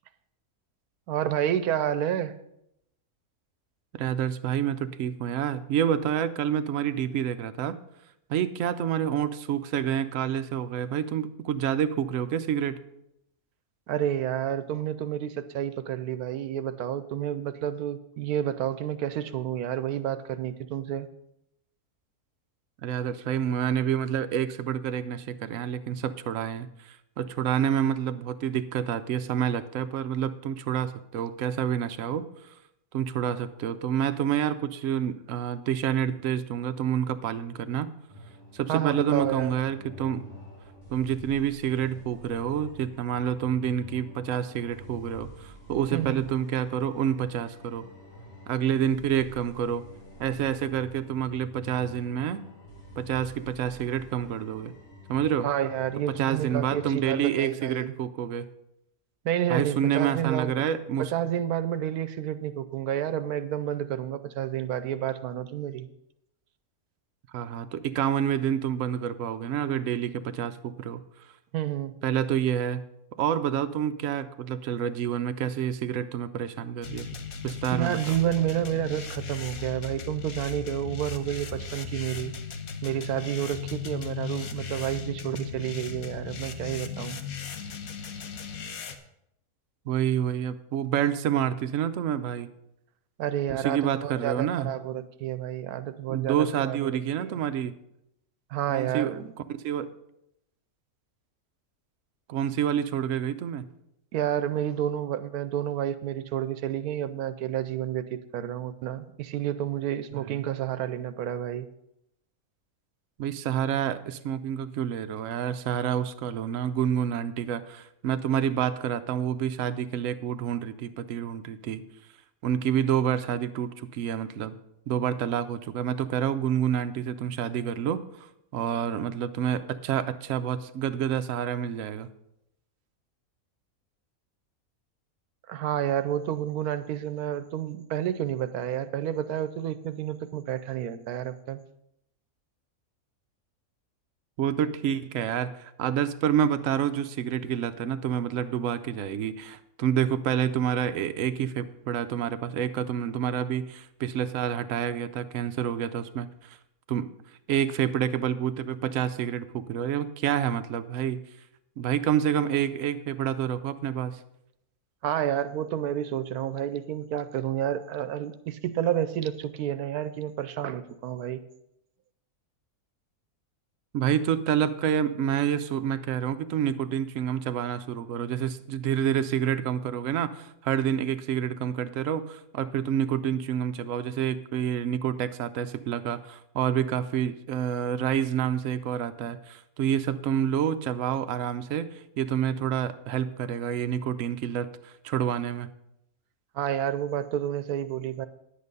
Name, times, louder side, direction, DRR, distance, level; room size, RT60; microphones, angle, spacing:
voice 1, 1.1-2.3 13.9-21.1 38.7-39.5 45.9-46.2 55.4-57.9 59.2-60.6 61.0-65.9 71.5-71.9 77.7-82.3 82.8-87.2 93.2-97.4 98.5-99.3 104.1-111.7 135.5-141.6 165.0-171.4 196.5-198.3, right 11 dB, 90° right, 12 dB, 1.1 m, -30 dB
voice 2, 3.9-7.8 8.3-12.8 22.8-32.5 32.9-37.9 38.5-40.2 40.9-47.9 48.5-49.8 50.2-52.4 53.0-54.7 55.1-55.5 56.2-58.5 59.5-61.1 67.3-71.0 72.0-72.8 73.2-77.1 77.4-78.2 89.9-92.5 93.5-94.7 96.1-97.7 98.7-99.2 99.6-99.9 102.3-103.6 110.1-110.4 113.2-121.8 122.4-124.6 124.9-132.1 144.4-156.6 156.9-157.1 157.5-161.2 161.8-164.2 173.9-195.7, right 9 dB, 65° right, 9 dB, 0.9 m, -28 dB
sound 1, 38.1-57.0, left 1 dB, 50° left, 2.8 m, -47 dB
sound 2, 76.8-89.0, left 6 dB, 75° left, 1.4 m, -37 dB
10.5 x 8.6 x 5.4 m, 0.80 s
omnidirectional pair, 1.6 m